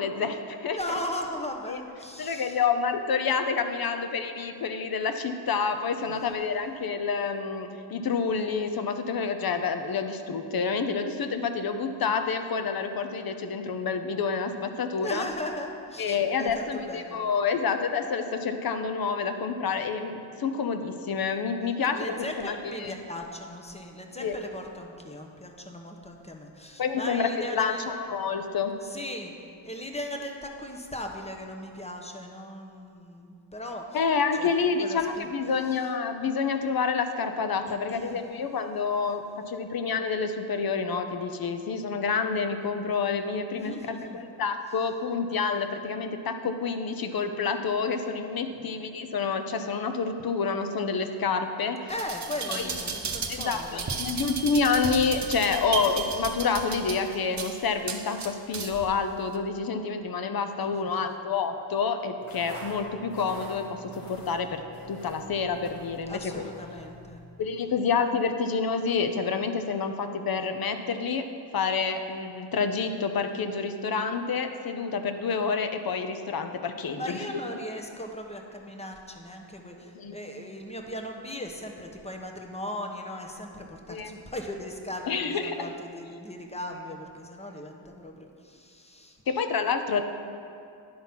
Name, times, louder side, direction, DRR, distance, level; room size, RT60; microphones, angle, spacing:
voice 1, 0.0-0.8 1.7-1.8 2.2-15.3 16.0-23.0 24.2-24.3 26.8-28.7 33.9-51.9 52.5-52.7 53.3-64.6 64.9-66.4 67.4-71.3 71.5-77.4 79.9-80.2 83.9-84.1 85.0-85.7 89.3-90.0, left 5 dB, 50° left, 7 dB, 0.7 m, -28 dB
voice 2, 0.7-2.6 6.1-6.2 15.0-17.2 21.9-27.9 28.8-29.3 29.6-34.0 34.3-34.5 34.8-35.3 35.7-35.9 37.9-38.2 43.5-44.2 48.5-48.7 51.9-54.2 66.1-67.3 76.9-89.2, left 1 dB, 15° left, 2 dB, 0.9 m, -38 dB
sound 1, 51.9-58.9 59.3-59.4, right 4 dB, 35° right, 0.8 m, -34 dB
sound 2, 62.2-67.2, equal, 80° left, 2.1 m, -45 dB
10.5 x 4.0 x 5.8 m, 2.5 s
cardioid pair, 80°, 47 cm